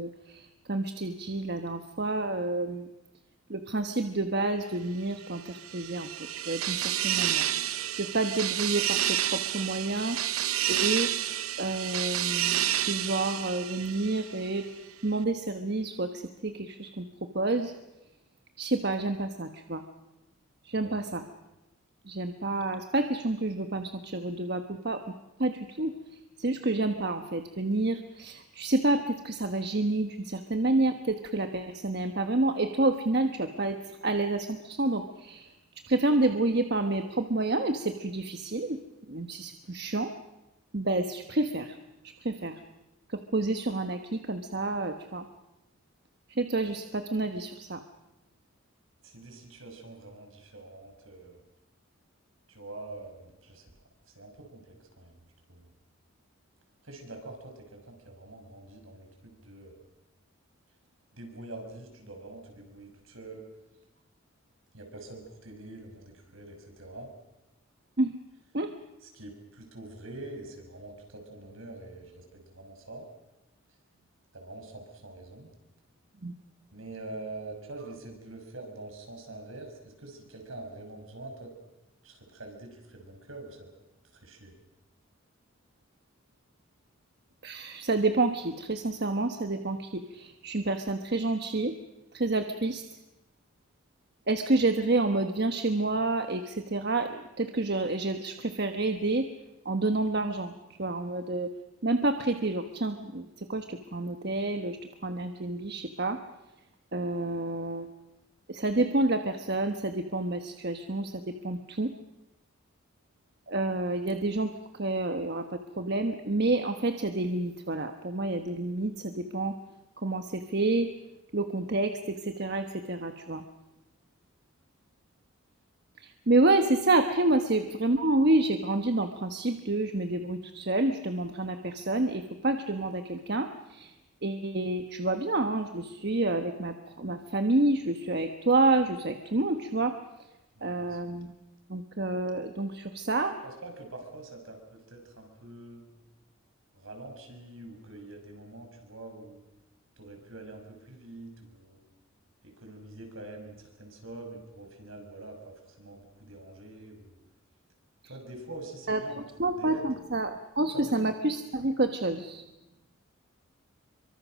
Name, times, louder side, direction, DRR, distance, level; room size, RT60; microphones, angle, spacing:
voice 1, 0.0-2.9 3.5-7.5 8.0-10.2 10.7-11.1 11.6-14.7 15.0-17.1 17.3-17.7 18.6-19.8 20.6-21.2 22.1-25.0 25.4-25.9 26.4-33.8 34.0-35.5 35.9-38.8 39.1-40.1 40.7-41.8 42.2-42.5 43.1-45.2 46.3-47.8 68.0-68.1 68.5-68.7 76.2-76.3 87.4-91.8 92.1-92.8 94.3-99.3 99.6-101.5 101.8-104.8 105.0-106.2 106.9-107.9 108.5-111.9 113.5-114.5 114.8-119.5 120.0-120.9 121.3-123.4 126.0-133.9 134.2-139.9 140.6-141.4 141.7-143.3 158.9-159.0 159.4-162.4, right 2 dB, 50° right, 7 dB, 1.2 m, -29 dB
sound 1, 5.4-14.5, right 12 dB, 85° right, 0.9 m, -30 dB
voice 2, 49.0-51.4 52.5-53.7 54.0-55.2 55.5-55.7 56.8-59.8 61.2-63.4 64.7-67.1 69.0-73.1 74.3-75.5 76.7-81.5 82.0-83.7 84.1-84.6 127.2-127.4 140.5-141.0 143.4-145.9 146.7-149.4 150.0-151.8 152.4-157.1 158.0-159.2 159.6-159.9 160.7-160.9, right 2 dB, 70° right, 3 dB, 6.4 m, -45 dB
27.5 x 24.0 x 6.5 m, 0.97 s
head